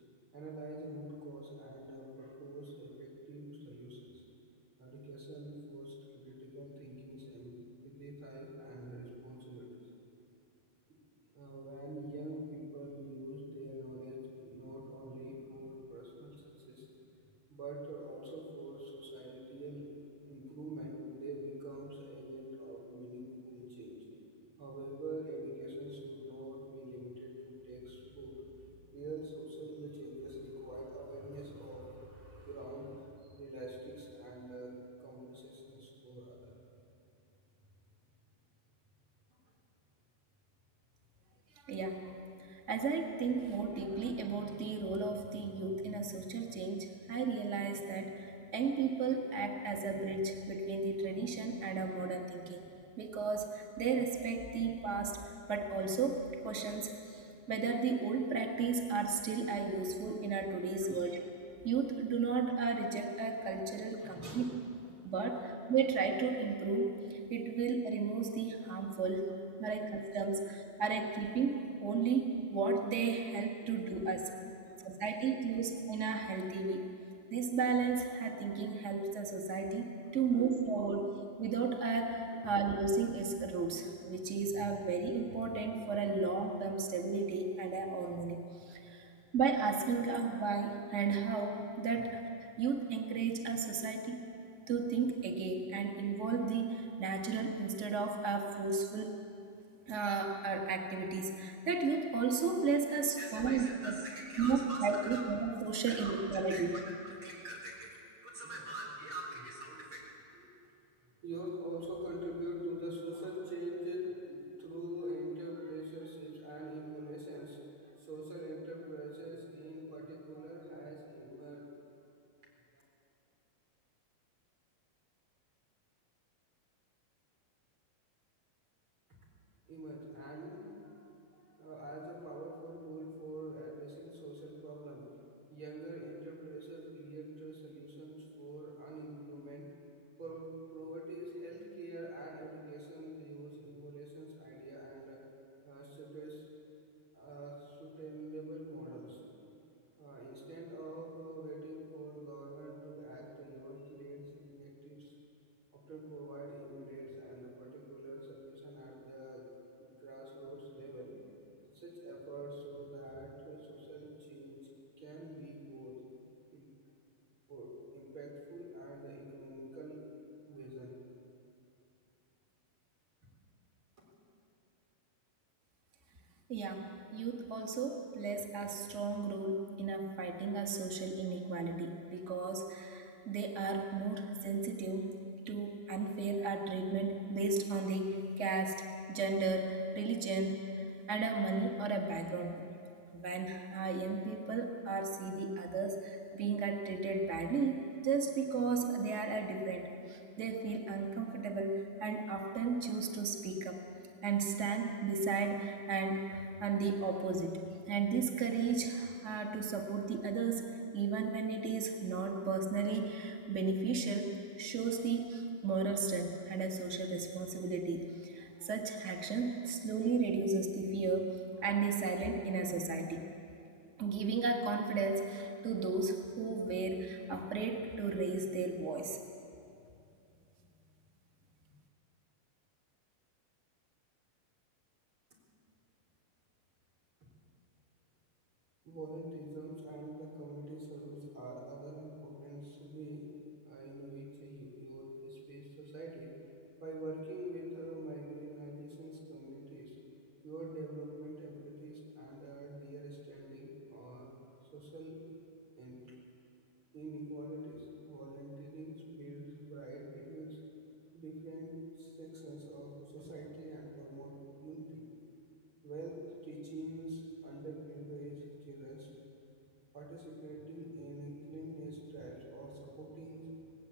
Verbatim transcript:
analyze root cause and uh, propose effective solutions. Education fosters critical thinking, empathy, and responsibilities. Uh, when young people use their knowledge not only for personal success but also for societal improvement, they become agents of meaningful change. However, education should not be limited to textbook. Real social changes require awareness of ground realistics and uh, compensations for others. Yeah. As I think more deeply about the role of the youth in a social change, I realize that young people act as a bridge between the tradition and a modern thinking because they respect the past but also questions whether the old practice are still uh, useful in our today's world. Youth do not uh, reject a cultural completely, but they try to improve. It will remove the harmful or a customs or a keeping only what they help to do us. Society moves in a healthy way. This balance I thinking helps the society to move forward without our, uh, losing its roots, which is uh, very important for a long-term stability and a harmony. By asking uh, why and how, that youth encourage a society to think again and involve the natural instead of a forceful uh, uh, activities. That youth also plays a strong role most likely in a social inequality. Youth also contribute to the social change through entrepreneurships and innovations. Social enterprises in particular has emerged emerged and uh, as a powerful tool for addressing social problems. Younger enterprises create uh, solutions for unemployment, pro- poverty, healthcare, and education. They use innovations, idea, and uh, uh, suggest, uh, sustainable models. Uh, instead of uh, waiting for government to act, youth-led initiatives often provide immediate and particular solution at the grassroots level. Such efforts show that uh, social change can be both im- for impactful and economical vision. Yeah, youth also plays a strong role in a fighting a social inequality because they are more sensitive to unfair uh, treatment based on the caste, gender, religion, and a money or a background. When uh, young people are see the others being uh, treated badly just because they are uh, different, they feel uncomfortable and often choose to speak up and stand beside and on the opposite. And this courage uh, to support the others, even when it is not personally beneficial, shows the moral strength and a social responsibility. Such action slowly reduces the fear and the silence in a society, giving a confidence to those who were afraid to raise their voice. Volunteerism and the community service are other important way uh, in which you- youth space society. By working with uh, marginalized communities, your development empathies and uh, dear standing uh, social in- inequalities. Volunteering builds pride between different sections of society and promote unity. Wealth teachings underprivileged children participating in cleanliness drives or supporting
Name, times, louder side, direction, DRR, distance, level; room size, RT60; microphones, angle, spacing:
voice 1, 0.3-4.2 4.8-7.5 7.8-9.7 11.3-16.9 17.5-19.9 20.3-24.0 24.6-34.7 35.0-36.5 60.9-61.1 64.0-64.5 65.3-65.5 69.6-70.1 70.4-70.8 73.9-74.0 74.6-75.5 80.2-80.7 82.3-82.5 84.2-84.3 102.9-105.2 105.9-108.0 108.2-110.6 111.2-121.7 122.7-122.8 129.7-131.1 131.5-135.1 135.5-139.7 140.2-145.2 145.6-146.4 147.1-149.2 150.0-155.1 155.7-159.4 159.8-161.2 161.7-164.7 165.0-166.0 166.5-166.7 167.5-170.9 238.8-243.3 243.6-246.3 246.8-250.0 250.4-254.3 254.7-255.2 255.8-256.0 256.9-260.6 261.1-265.1 265.8-269.1 269.9-273.5, right 1 dB, 35° right, -2 dB, 4.6 m, -46 dB
voice 2, 41.6-52.6 53.0-61.2 61.6-64.4 65.0-69.2 69.6-74.3 74.8-76.9 77.3-92.2 92.6-94.2 94.7-99.1 99.9-103.9 104.4-106.8 176.5-185.1 185.4-192.6 193.1-203.8 204.2-207.6 207.9-223.2 224.0-229.2, right 4 dB, 90° right, 3 dB, 0.6 m, -34 dB
18.5 x 17.0 x 8.5 m, 2.6 s
omnidirectional pair, 4.0 m